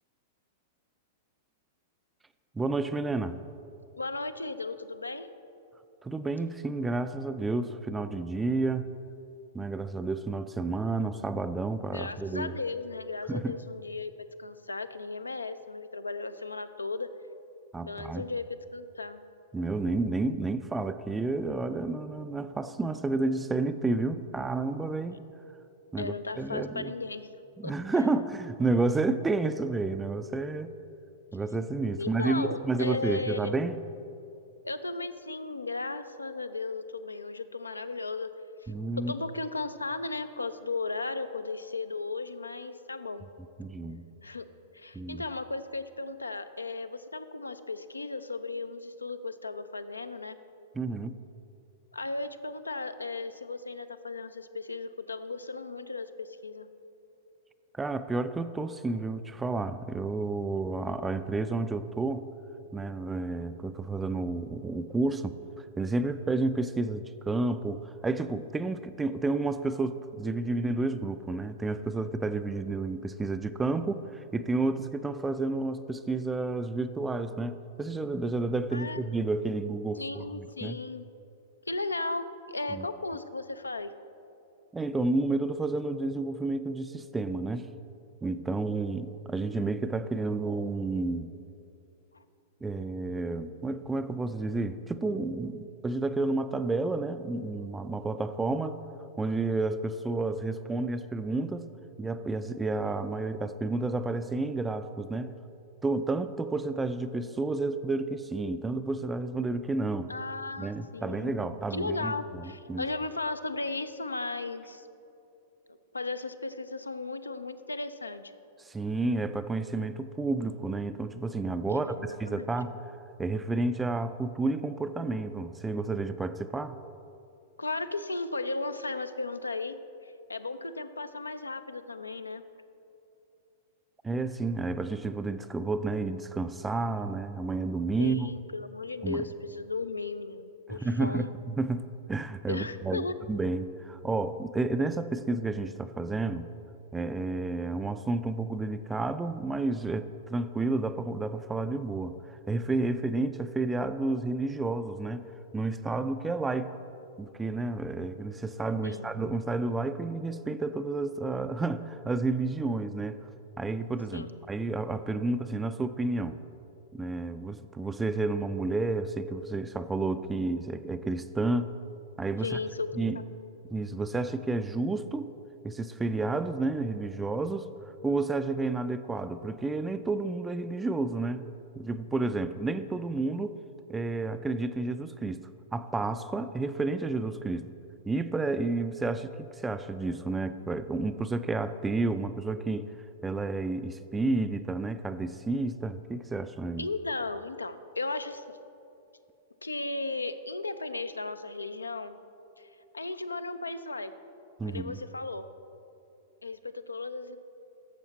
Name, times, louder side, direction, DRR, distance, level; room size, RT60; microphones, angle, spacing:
voice 1, 2.6-3.4 6.0-8.9 9.5-12.5 13.3-13.6 17.7-18.3 19.5-25.2 25.9-26.9 27.6-30.7 31.3-33.8 38.7-39.1 43.6-44.0 44.9-45.2 50.8-51.2 57.7-62.3 62.7-80.8 82.7-82.9 84.7-87.7 88.2-91.3 92.6-98.8 99.2-101.7 102.0-105.3 105.8-110.1 110.6-112.9 118.6-122.8 123.2-126.8 134.0-138.3 139.0-139.3 140.7-141.8 142.1-146.5 146.9-155.3 155.5-156.8 157.2-163.2 163.6-166.4 166.9-171.7 172.2-172.6 173.0-173.2 173.7-175.3 175.6-177.7 178.0-181.4 181.8-183.5 183.9-187.7 188.1-192.9 193.2-196.9 204.6-205.0, right 3 dB, 10° right, 11 dB, 0.3 m, -31 dB
voice 2, 4.0-5.3 11.9-17.1 17.9-19.2 26.0-27.3 27.6-27.7 32.0-33.6 34.6-38.3 38.6-43.3 44.2-44.5 44.7-50.4 51.9-56.7 78.7-79.0 80.0-81.1 81.7-83.9 92.1-92.2 110.1-114.9 115.7-118.3 121.7-122.6 127.6-132.4 138.0-141.3 142.5-143.1 158.8-159.1 164.1-164.4 172.4-173.3 196.8-198.6 199.6-202.2 202.6-202.7 202.9-204.1 204.7-205.5 206.4-207.4, left 3 dB, 80° left, 12 dB, 0.4 m, -36 dB
11.0 x 7.1 x 4.1 m, 2.8 s
figure-of-eight pair, 100°, 0 cm